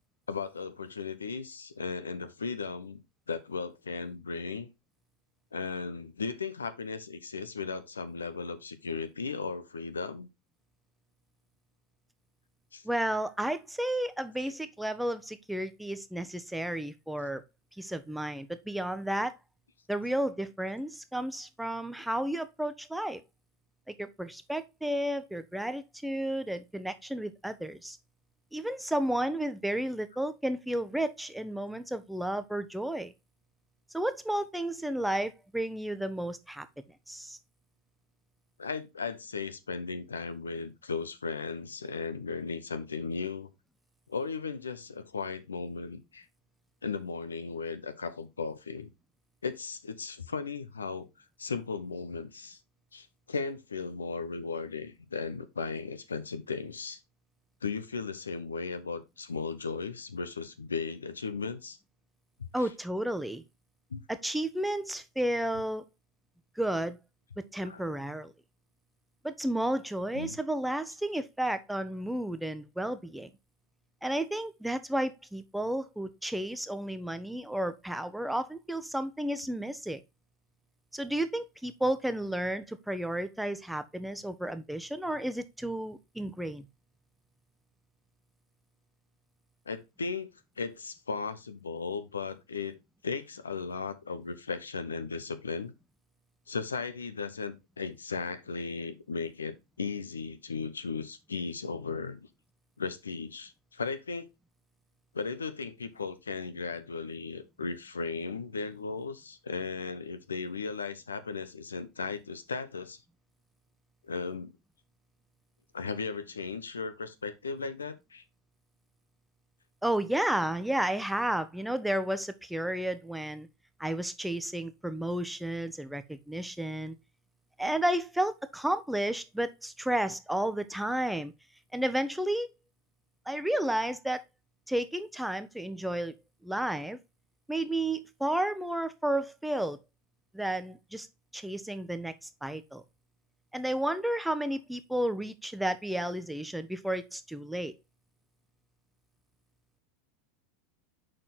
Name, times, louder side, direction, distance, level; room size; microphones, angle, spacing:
voice 1, 0.3-3.0 3.3-4.7 5.5-10.3 12.7-12.8 38.6-43.5 44.1-46.3 46.8-48.9 49.4-51.1 51.4-52.6 52.9-57.0 57.6-61.8 63.9-64.0 67.6-67.8 70.1-70.4 89.7-92.8 93.0-95.7 96.5-102.3 102.8-104.3 105.1-113.0 114.0-114.5 115.7-118.2 127.7-127.8, left 4 dB, 90° left, 0.7 m, -36 dB
voice 2, 12.8-17.4 17.8-19.3 19.9-23.2 23.9-28.0 28.5-33.1 33.9-36.7 37.1-37.4 62.5-63.4 64.1-65.8 66.6-67.0 67.4-68.3 69.2-73.3 74.0-80.0 80.9-86.7 119.8-123.5 123.8-126.9 127.6-131.3 131.7-132.5 133.3-134.2 134.7-136.1 136.4-137.0 137.5-139.8 140.3-141.1 141.3-142.8 143.5-147.7, right 1 dB, 5° right, 0.8 m, -32 dB
6.3 x 4.3 x 4.0 m
hypercardioid pair, 90°, 0 cm